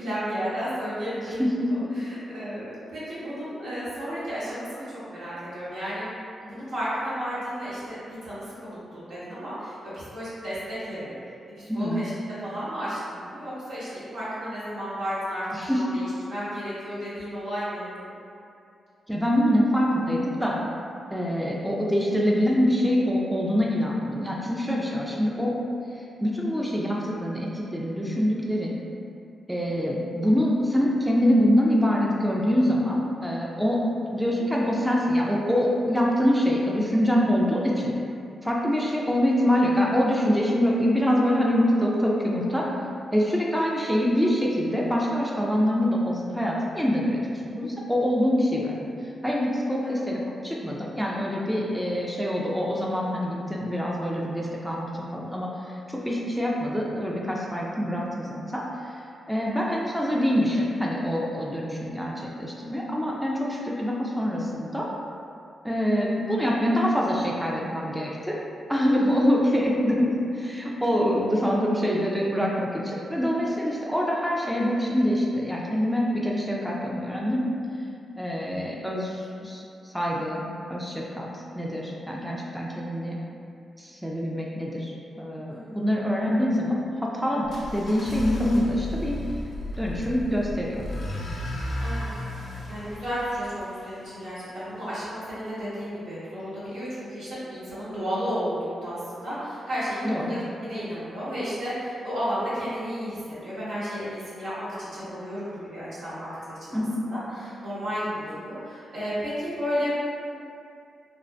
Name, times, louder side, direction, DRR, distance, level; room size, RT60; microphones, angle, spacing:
voice 1, 0.0-6.1 6.4-11.1 11.6-18.1 24.8-25.1 49.8-50.1 56.0-56.3 62.9-63.1 71.2-71.3 73.4-73.5 85.5-85.8 91.8-110.0, equal, 75° right, -11 dB, 1.0 m, -33 dB
voice 2, 11.7-12.0 15.5-15.8 19.1-20.6 21.1-25.5 26.0-28.8 29.5-33.8 34.1-37.9 38.4-42.7 43.1-48.9 49.2-54.9 55.1-58.9 59.3-64.9 65.6-68.3 68.7-77.5 78.2-83.2 83.8-86.7 87.0-89.2 89.8-90.9 100.0-100.4 106.7-107.0, equal, ahead, -3 dB, 0.4 m, -25 dB
sound 1, 87.4-94.3, left 1 dB, 60° left, 0.5 m, -34 dB
2.4 x 2.0 x 2.5 m, 2.5 s
supercardioid pair, 40°, 0 cm